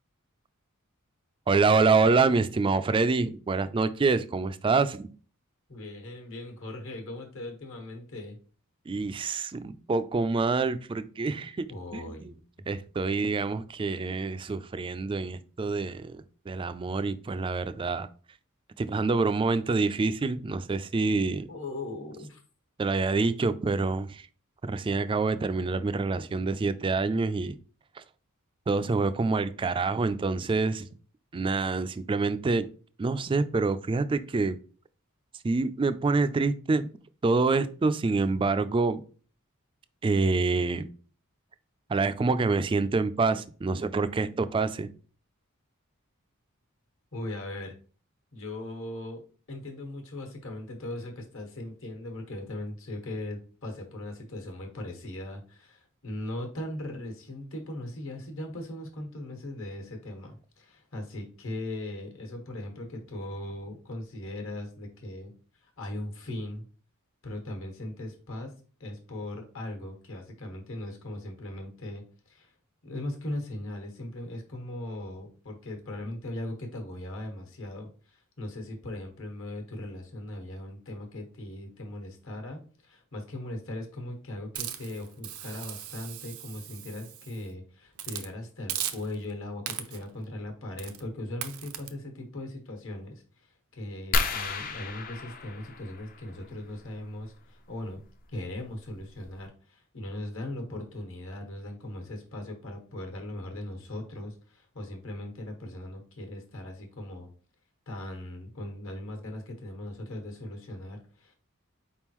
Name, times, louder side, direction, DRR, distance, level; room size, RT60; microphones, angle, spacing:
voice 1, 1.5-5.1 8.9-11.7 11.9-12.3 12.7-18.1 18.8-21.5 22.8-24.3 24.6-27.6 28.0-28.1 28.7-30.9 31.3-32.7 33.0-34.6 35.4-36.9 37.2-39.0 40.0-40.9 41.9-44.9, right 3 dB, 25° right, 11 dB, 0.3 m, -26 dB
voice 2, 5.7-8.4 11.7-12.7 21.5-22.4 47.1-47.7 48.3-66.6 67.2-68.5 68.8-72.5 72.8-98.0 98.3-107.3 107.9-111.4, left 1 dB, 65° left, 3 dB, 1.4 m, -39 dB
Hiss, 84.6-87.4 88.0-88.3 88.7-89.3 89.7-90.1 90.8-91.0 91.4-91.9, right 11 dB, 85° right, 0.6 m, -38 dB
sound 1, 94.1-96.5 98.1-98.3 98.9-99.0 99.2-99.5, left 3 dB, 40° left, 0.5 m, -32 dB
4.7 x 3.6 x 2.9 m, 0.39 s
head